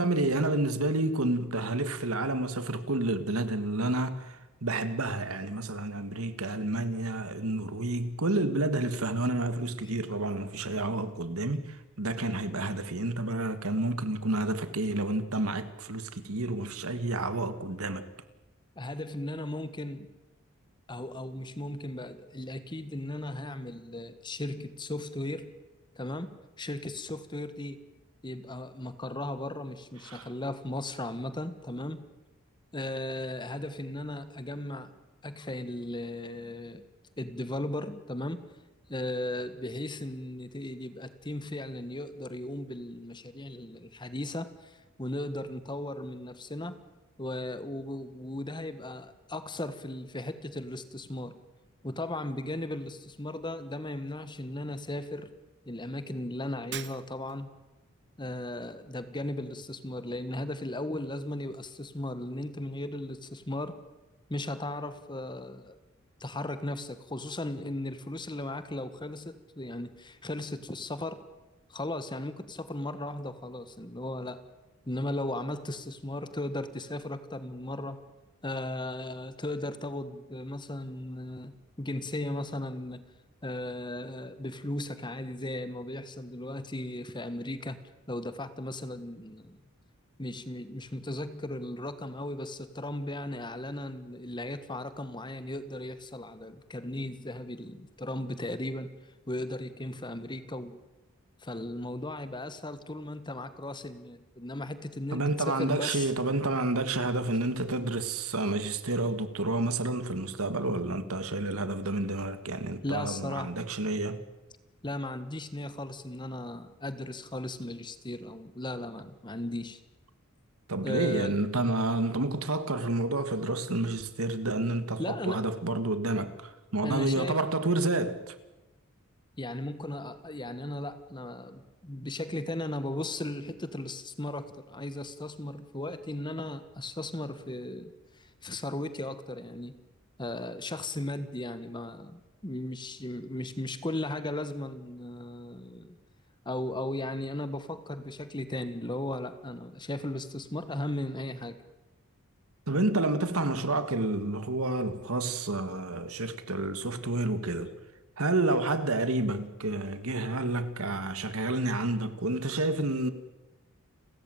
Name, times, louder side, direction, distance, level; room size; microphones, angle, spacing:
voice 1, 0.0-18.0 30.1-30.3 105.1-114.2 120.7-128.4 152.7-157.7 158.2-163.1, right 2 dB, 90° right, 1.9 m, -29 dB
voice 2, 18.8-20.1 20.9-25.5 25.9-27.8 28.2-32.0 32.7-34.9 35.2-36.8 37.2-38.4 38.9-46.8 47.2-51.4 51.8-55.3 55.7-57.5 58.2-63.8 64.3-65.8 66.2-71.2 71.7-74.4 74.9-78.0 78.4-81.5 81.8-83.0 83.4-87.8 88.1-89.6 90.2-98.9 99.3-100.8 101.4-106.1 112.8-113.5 114.8-119.8 120.8-121.4 125.0-125.4 126.8-127.4 129.4-139.8 140.2-146.0 146.4-151.6, left 1 dB, 20° left, 1.5 m, -36 dB
Shatter, 56.7-57.5, right 11 dB, 55° right, 1.0 m, -41 dB
30.0 x 14.5 x 9.1 m
head